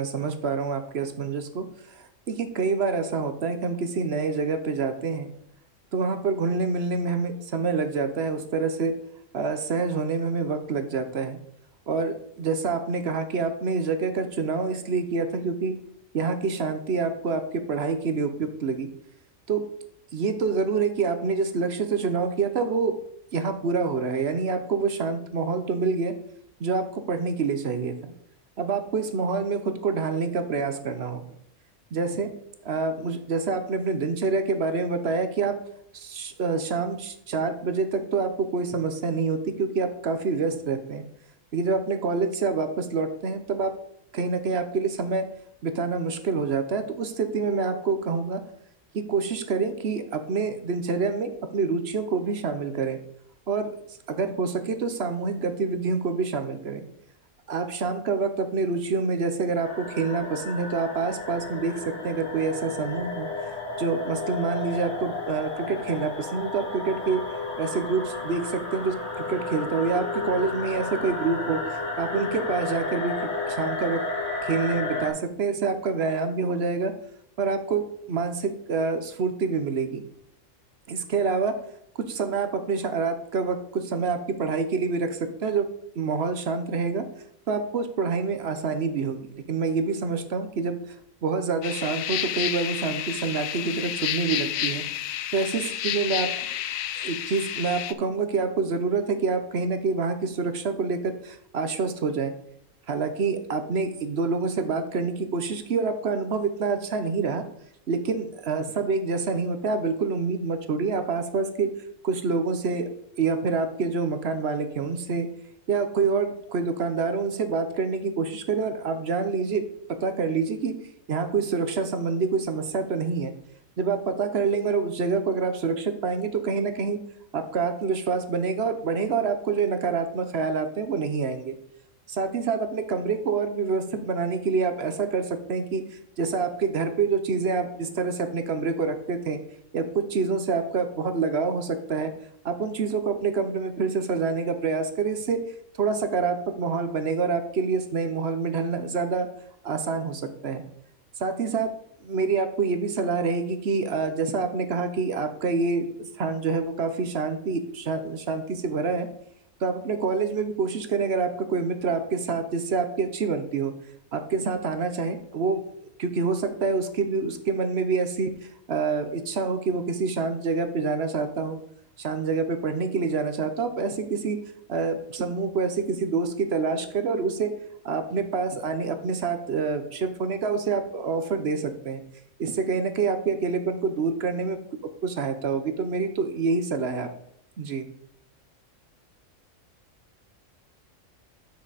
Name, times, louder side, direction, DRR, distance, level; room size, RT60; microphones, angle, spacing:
voice 1, 0.0-5.3 5.9-8.9 9.3-11.4 11.9-15.8 16.1-18.9 19.5-19.6 20.1-23.0 23.3-26.1 26.6-28.1 28.6-31.2 31.9-32.3 32.6-35.6 35.9-41.1 41.5-43.7 44.1-45.3 45.6-48.4 48.9-53.0 53.5-53.7 54.1-56.8 57.5-63.3 63.8-67.2 67.6-69.0 69.3-73.2 73.5-74.0 74.4-76.9 77.4-80.0 80.9-81.5 82.1-85.7 86.0-87.0 87.5-91.0 91.2-94.8 95.3-96.3 97.0-102.3 102.9-107.4 107.9-111.7 112.0-112.9 113.2-115.3 115.7-119.6 120.0-120.7 121.1-123.3 123.8-127.0 127.3-131.5 132.1-139.4 139.7-142.1 142.4-145.4 145.8-149.3 149.6-150.6 151.2-151.7 152.0-155.9 156.2-159.1 159.6-163.7 164.1-165.6 166.0-168.3 168.7-171.6 172.0-174.4 174.7-177.5 177.8-182.0 182.4-184.6 185.0-187.1 187.6-187.9, right 4 dB, 55° right, 9 dB, 1.0 m, -27 dB
sound 1, 59.6-75.1, left 2 dB, 40° left, 1.5 m, -32 dB
sound 2, 91.6-97.9, left 11 dB, 75° left, 1.0 m, -30 dB
7.5 x 6.2 x 4.0 m, 0.70 s
omnidirectional pair, 1.4 m